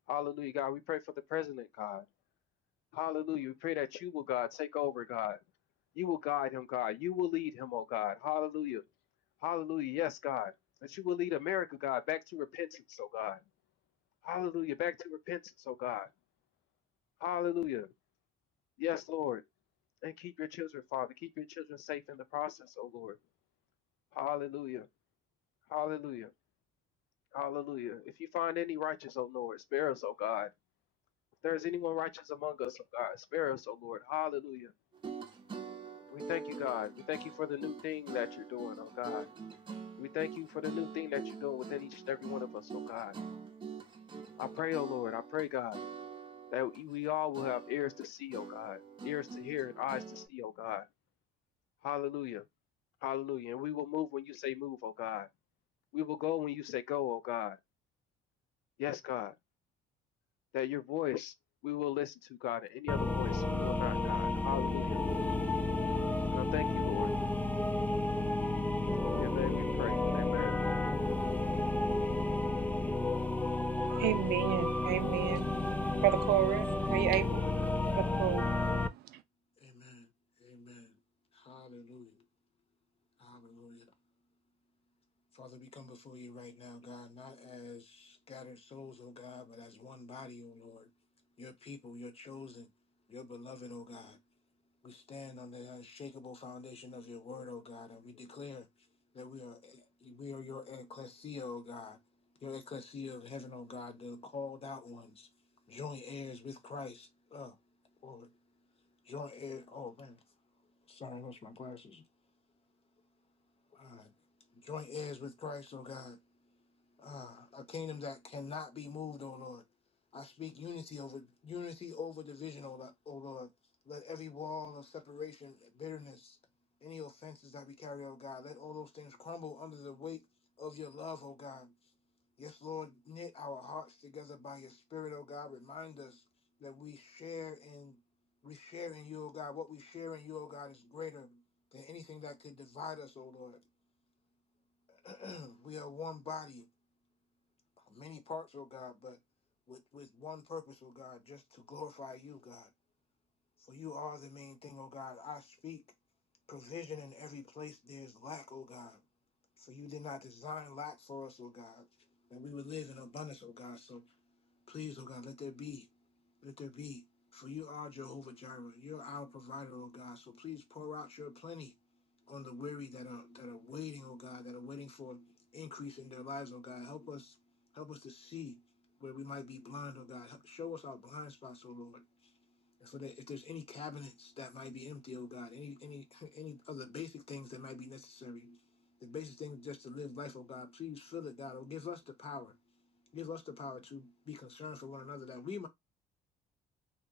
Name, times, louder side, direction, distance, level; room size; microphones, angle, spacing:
voice 1, 0.1-1.0 1.3-2.0 2.9-5.4 6.0-8.8 9.4-10.5 10.8-13.4 14.2-16.1 17.2-17.9 18.8-19.4 20.0-23.2 24.1-24.9 25.7-26.3 27.3-30.5 31.4-34.7 36.1-39.3 40.0-43.2 44.4-45.8 46.5-50.9 51.8-52.4 53.0-55.3 55.9-57.6 58.8-59.3 60.5-61.3 61.6-65.0 66.3-67.1 69.1-70.5, left 13 dB, 85° left, 0.4 m, -36 dB
sound 1, 34.9-45.4 45.7-47.1 47.3-50.3, right 5 dB, 30° right, 0.7 m, -45 dB
sound 2, 62.9-78.9, left 2 dB, 10° left, 0.3 m, -32 dB
voice 2, 73.8-78.5 79.1-79.2, right 15 dB, 75° right, 0.5 m, -32 dB
voice 3, 79.6-80.1 80.4-80.9 81.3-82.2 83.2-83.9 85.3-90.9 91.4-92.7 93.1-94.2 94.8-98.9 99.1-102.0 102.4-105.3 105.6-107.6 108.0-108.4 109.0-110.2 110.6-112.1 113.7-114.1 114.5-116.6 116.9-119.6 120.1-123.5 123.8-126.4 126.8-130.3 130.6-131.7 132.4-136.2 136.6-138.0 138.4-141.4 141.7-143.6 144.9-146.7 147.8-149.2 149.7-152.7 153.6-155.8 156.5-159.0 159.6-161.9 162.3-164.1 164.7-165.9 166.4-167.1 167.3-171.8 172.2-177.4 177.7-178.7 179.0-182.4 182.8-192.6 193.1-195.7, left 5 dB, 35° left, 0.8 m, -46 dB
2.8 x 2.1 x 3.7 m
cardioid pair, 110°, 17 cm